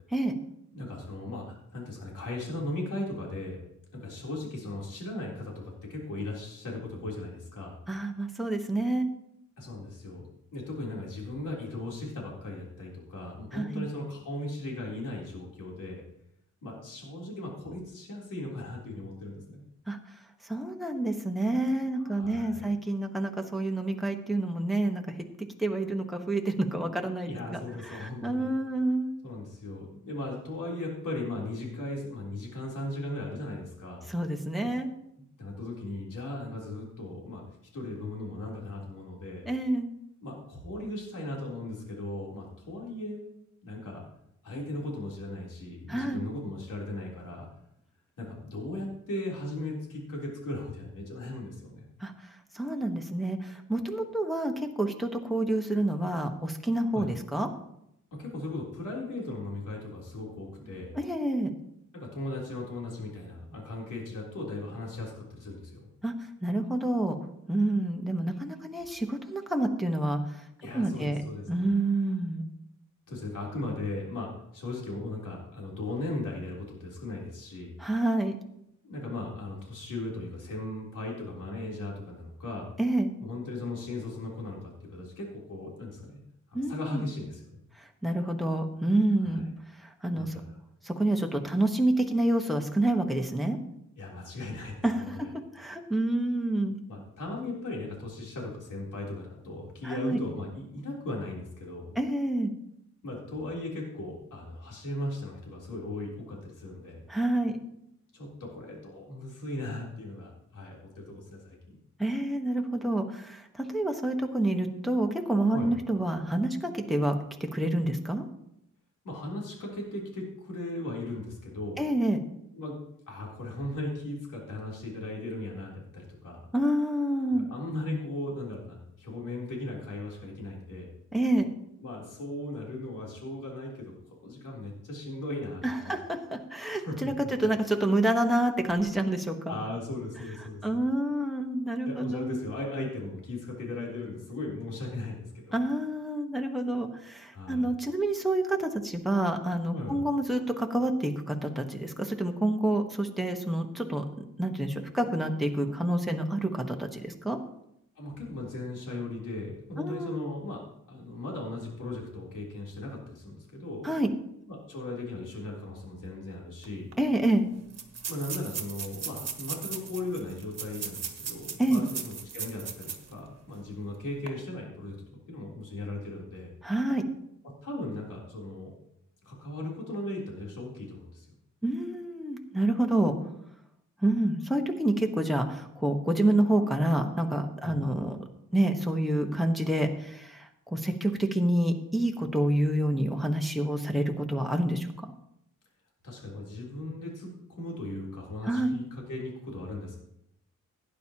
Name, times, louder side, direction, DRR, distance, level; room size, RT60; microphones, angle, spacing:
voice 1, 0.7-3.6 3.9-7.8 9.6-10.3 10.5-16.0 16.6-19.6 22.0-22.7 27.3-28.5 29.2-34.1 35.4-37.4 37.7-39.5 40.2-43.2 43.6-44.0 44.4-47.5 48.2-51.8 56.9-57.1 58.1-61.0 61.9-65.9 70.6-71.7 73.1-77.8 78.8-82.7 83.2-86.2 86.5-87.6 89.2-89.5 90.1-90.6 94.0-95.3 96.9-102.0 103.0-107.0 108.1-111.8 115.5-115.7 119.0-121.9 122.5-122.8 123.1-126.5 127.3-130.9 131.8-133.8 134.2-136.0 136.7-137.1 139.5-140.8 141.8-145.6 147.3-147.7 149.7-150.0 158.0-160.6 160.9-163.9 164.5-166.9 168.1-176.5 177.6-178.7 179.2-181.3 187.6-187.9 196.0-197.3 197.6-200.0, left 2 dB, 85° left, -3 dB, 3.4 m, -37 dB
voice 2, 7.9-9.1 13.5-13.8 19.9-20.0 20.5-25.0 25.6-29.1 34.1-34.9 39.5-39.9 45.9-46.3 52.0-52.1 52.5-57.5 61.0-61.5 66.0-66.1 66.4-67.2 67.5-70.2 70.7-71.2 71.5-72.5 77.8-78.4 82.8-83.1 86.5-87.0 88.0-89.5 90.0-90.3 90.8-93.6 94.8-95.3 95.5-96.8 99.8-100.2 101.9-102.5 107.1-107.6 112.0-117.2 117.5-118.2 121.8-122.2 126.5-127.5 131.1-131.5 135.6-137.1 137.4-139.6 140.6-142.4 145.5-154.0 154.4-157.4 159.8-160.3 163.8-164.1 167.0-167.4 171.6-171.8 176.6-177.0 181.6-183.1 184.0-188.2 188.5-195.1 198.5-198.7, right 1 dB, ahead, 2 dB, 1.2 m, -28 dB
sound 1, 166.6-166.7 166.9-167.0 167.7-173.1 173.5-173.6 174.1-174.3, right 6 dB, 55° right, 1.3 m, -37 dB
16.5 x 9.8 x 2.9 m, 0.77 s
wide cardioid pair, 145°, 31 cm